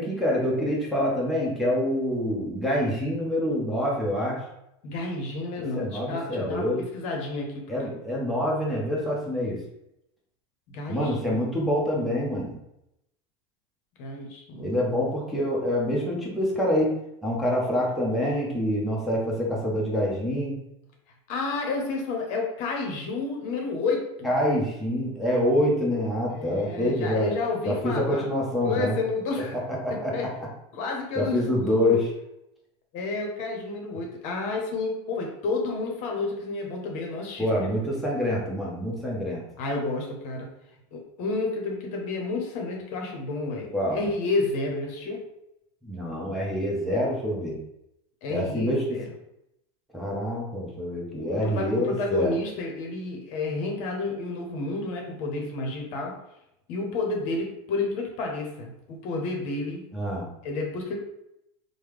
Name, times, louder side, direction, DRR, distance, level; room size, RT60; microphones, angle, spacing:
voice 1, 0.0-4.4 5.8-6.8 7.7-9.6 10.9-12.5 14.6-16.9 17.2-20.6 24.2-27.3 27.6-29.0 29.7-30.3 31.2-32.0 37.4-39.4 43.7-44.0 45.8-47.6 48.3-48.8 49.9-52.3 59.9-60.3, equal, ahead, -5 dB, 0.9 m, -26 dB
voice 2, 4.8-6.6 6.9-8.0 10.7-11.4 14.0-14.8 16.0-16.2 21.3-24.3 26.3-28.2 28.6-29.6 29.9-30.3 30.7-32.0 32.9-37.7 39.6-40.5 40.9-45.2 48.2-49.1 51.1-56.2 56.7-59.8 60.4-61.0, left 3 dB, 55° left, 0 dB, 0.8 m, -30 dB
3.2 x 2.2 x 3.4 m, 0.82 s
supercardioid pair, 115°, 15 cm